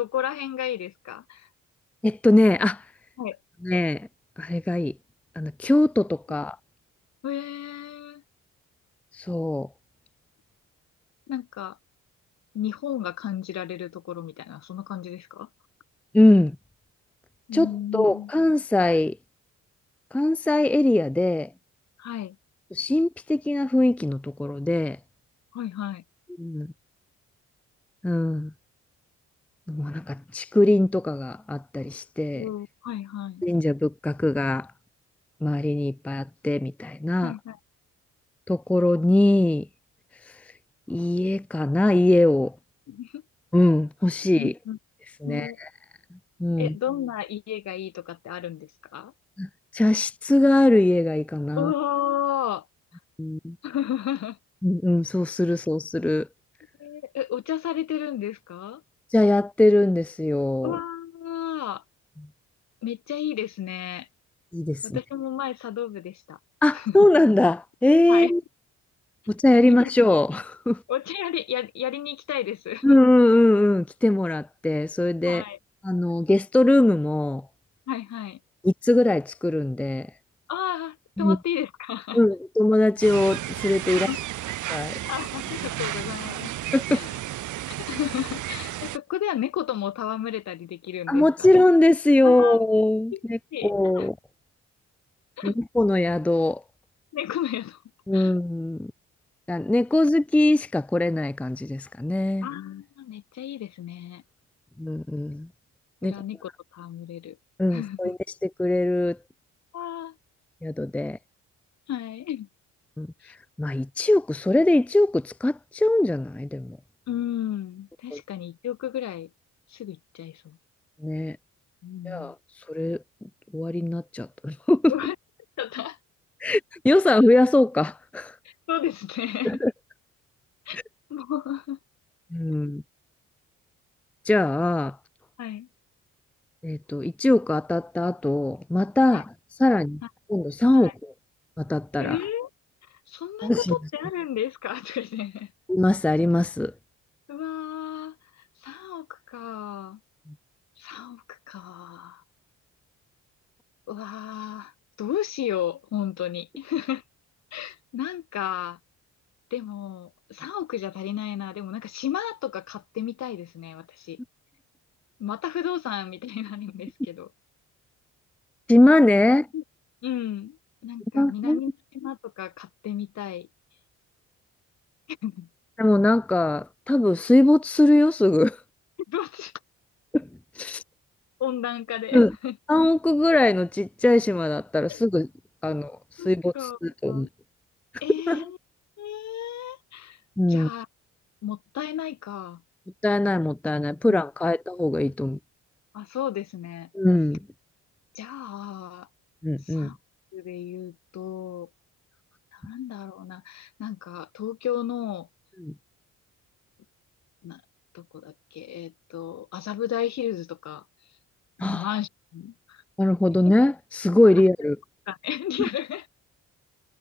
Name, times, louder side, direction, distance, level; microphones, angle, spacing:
voice 1, 0.0-1.5 3.2-3.4 7.2-8.2 11.3-11.8 12.5-15.5 17.5-18.3 22.0-22.4 25.5-26.0 32.3-33.4 37.2-37.6 42.9-43.2 44.4-44.8 45.2-45.6 46.6-49.1 51.6-52.7 53.6-54.4 56.8-58.8 60.6-61.8 62.8-64.1 64.8-66.4 66.7-67.1 68.1-68.3 69.7-69.8 70.9-73.0 75.3-75.6 77.9-78.4 80.5-82.2 83.9-84.2 85.0-86.5 86.9-87.2 87.7-91.5 92.2-92.6 93.1-93.2 93.5-94.1 95.4-95.6 97.1-97.8 98.1-98.3 102.4-104.2 106.0-107.4 107.7-108.0 109.7-110.1 111.9-112.5 113.2-113.3 117.1-119.3 119.7-120.6 121.8-122.3 124.9-125.1 125.6-126.0 128.4-129.6 130.7-130.8 131.1-131.8 132.6-132.7 135.4-135.7 139.1-139.2 140.7-140.9 142.0-142.5 142.9-145.5 147.3-148.2 148.6-150.0 150.8-152.2 153.9-154.7 155.0-157.0 157.5-158.8 159.5-164.2 165.2-167.3 169.3-169.6 170.0-170.6 170.8-171.7 171.9-173.5 175.1-175.5 179.1-179.5 181.4-182.5 184.9-185.0 186.2-186.3 186.5-186.8 187.1-187.3 188.0-188.6 189.0-190.2 190.5-190.9 191.4-192.6 194.0-194.2 195.9-196.9 198.1-199.1 199.6-200.0 200.3-201.7 202.5-205.3 207.4-207.6 207.9-210.8 211.6-212.8 215.1-216.1, left 11 dB, 60° left, 1.4 m, -32 dB
voice 2, 2.0-2.8 3.6-4.1 4.4-4.9 5.4-6.6 9.1-9.7 16.1-16.6 17.5-19.2 20.1-21.5 22.7-25.0 26.4-26.7 28.0-28.5 29.7-32.4 33.4-34.7 35.4-37.3 38.5-39.7 40.9-42.5 43.5-44.5 45.2-45.7 46.4-46.7 49.4-51.7 53.2-53.6 54.6-56.3 59.1-60.7 64.5-65.0 66.6-68.4 69.3-70.8 72.8-75.4 75.8-77.4 78.6-80.1 81.2-81.4 82.1-84.1 84.7-85.0 86.7-87.0 91.1-94.2 95.4-96.6 98.1-98.9 99.5-102.5 104.8-105.5 106.0-106.2 107.6-109.2 110.6-111.2 113.0-113.1 113.6-116.8 118.1-118.2 121.0-121.4 122.1-122.3 122.7-123.0 123.5-124.9 126.4-128.3 129.4-129.7 130.7-130.8 132.3-132.8 134.3-135.0 136.6-139.3 139.6-140.0 140.3-140.9 141.6-142.2 143.4-143.7 145.7-146.7 168.7-169.5 171.1-171.6 175.8-178.6 180.1-180.3 180.6-180.8 182.1-182.3 182.7-185.3 185.6-186.0 186.2-187.3 188.3-188.4 190.4-190.7 193.0-195.4 196.9-197.4 199.4-199.9 205.6-205.7 211.6-211.9 213.0-214.8, left 1 dB, 5° left, 0.5 m, -21 dB
sound 1, 83.0-89.0, right 14 dB, 75° right, 1.4 m, -32 dB
cardioid pair, 90°, 30 cm